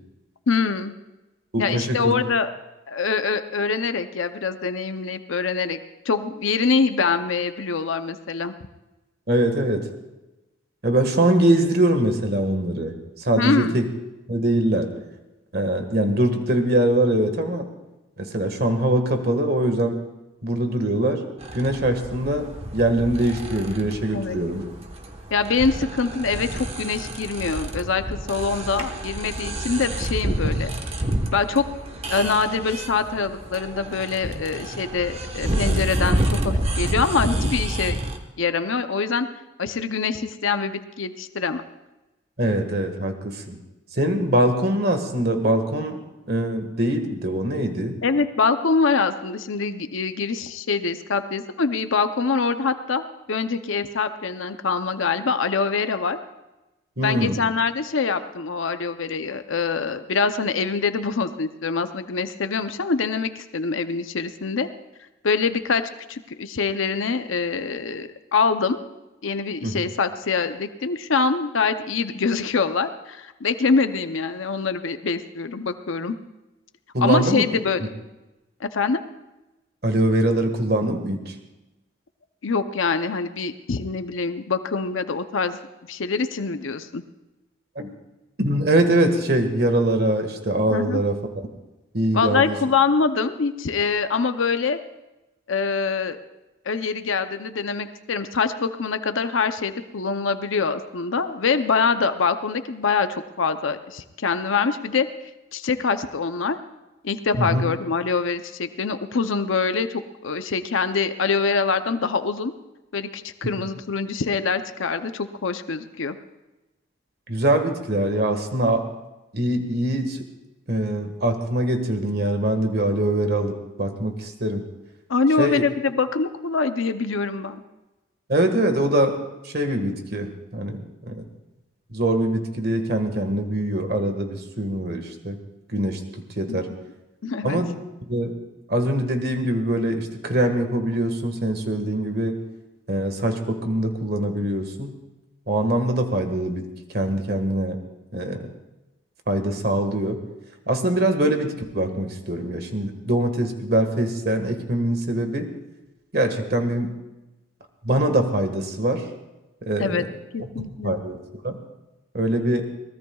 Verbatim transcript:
Hımm. Bu Ya, paşa işte, kızı orada ö ö öğrenerek ya, biraz deneyimleyip öğrenerek çok yerini beğenmeyebiliyorlar mesela. Evet, evet. Ya ben şu an gezdiriyorum mesela onları. Sadece Hımm. tek değiller. Ee, yani durdukları bir yer var evet ama mesela şu an hava kapalı o yüzden burada duruyorlar. Güneş açtığında yerlerini değiştiriyorum, güneşe Evet. götürüyorum. Ya, benim sıkıntım eve çok güneş girmiyor. Özellikle salonda girmediği için de şeyim böyle. Ben çok e, nadir böyle saat aralıklarında böyle e, şeyde e, pencereden çok hafif geliyor ama hiçbir işe yaramıyor. O yüzden aşırı güneş isteyen bir bitki yetiştiremem. Evet evet haklısın. Senin balkonun aslında balkon e, değildi o neydi? Evet, balkon var aslında. Şimdi e, giriş şeydeyiz, kattayız ama bir balkon var orada, hatta bir önceki ev sahiplerinden kalma galiba aloe vera var. Ben Hmm. geçenlerde şey yaptım o aloe verayı. e, biraz hani evimde de bulunsun istiyorum. Aslında güneş seviyormuş ama denemek istedim evin içerisinde. Böyle birkaç küçük şeylerini e, aldım. Yeni bir Hı hı. şey saksıya diktim. Şu an gayet iyi gözüküyorlar. Beklemediğim yani. Onları be- besliyorum, bakıyorum. Ama Kullandın mı şeydi böyle. peki? Efendim? Aloe veraları kullandın mı hiç? Yok yani hani bir şimdi ne bileyim bakım ya da o tarz bir şeyler için mi diyorsun? Evet evet şey yaralara işte Hı hı. ağrılara falan iyi Vallahi geldiği için. kullanmadım hiç e, ama böyle e, öyle yeri geldiğinde denemek isterim. Saç bakımına kadar her şeyde kullanılabiliyor aslında ve bayağı da balkondaki bayağı çok fazla kendi vermiş. Bir de çiçek açtı onlar. İlk Hı defa hı. gördüm aloe vera çiçeklerini. Upuzun böyle çok e, şey kendi aloe veralardan daha uzun. Böyle küçük Hı hı. kırmızı turuncu şeyler çıkardı. Çok hoş gözüküyor. Güzel bitkiler ya aslında iyi, iyi e, aklıma getirdin yani ben de bir aloe vera alıp bakmak isterim. Aloe vera Şey bir de bakımı kolay diye biliyorum ben. evet evet o da şey bir bitki hani e, zor bir bitki diye kendi kendine büyüyor. Arada bir suyunu ver işte güneş tut yeter. Ama Evet. e, az önce dediğim gibi böyle işte krem yapabiliyorsun senin söylediğin gibi e, saç bakımında kullanabiliyorsun. O anlamda da faydalı bitki kendi kendine e, fayda sağlıyor. Aslında biraz böyle bir tip bakmak istiyorum ya. Şimdi domates, biber, fesleğen ekmemin sebebi gerçekten benim bana da faydası var. Ee, Evet, o da kesinlikle. faydası var. Öyle bir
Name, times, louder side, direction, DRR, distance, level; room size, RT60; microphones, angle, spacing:
voice 1, 0.5-0.9 1.6-2.5 2.9-5.8 6.1-8.5 13.3-13.8 24.1-24.4 25.3-30.7 31.3-31.6 31.9-38.0 38.4-39.3 39.6-41.6 48.0-56.2 57.0-64.7 65.2-65.8 66.1-68.8 69.2-76.2 77.0-77.8 78.6-79.0 82.4-85.6 85.9-87.0 90.7-91.0 92.1-94.8 95.5-96.2 96.7-105.1 105.5-106.6 107.0-112.5 112.9-116.1 125.1-127.6 136.5-136.6 137.2-137.6 159.8-160.0 160.3-161.0, left 5 dB, 80° left, 9 dB, 0.7 m, -24 dB
voice 2, 1.5-2.1 9.3-9.9 10.8-12.9 13.2-13.8 14.3-14.9 15.5-17.7 18.2-20.0 20.4-21.2 21.5-24.6 42.4-43.6 43.9-46.0 46.3-48.0 57.0-57.4 69.6-69.8 76.9-77.5 79.8-81.3 87.7-87.9 88.4-91.2 91.9-92.6 107.4-107.6 117.3-118.9 119.3-120.2 120.7-124.6 125.4-125.6 128.3-131.3 131.9-135.4 135.7-136.0 136.4-136.7 137.4-137.7 138.1-138.3 138.7-142.4 142.9-144.9 145.5-146.6 146.9-147.8 148.1-148.5 149.3-150.2 150.7-155.5 156.1-156.9 157.8-159.1 159.6-160.0 160.8-161.6 162.1-162.6, right 1 dB, 50° right, 6 dB, 1.6 m, -23 dB
sound 1, 21.4-38.2, right 1 dB, 30° right, 1.2 m, -28 dB
23.0 x 19.0 x 2.4 m, 1.0 s
head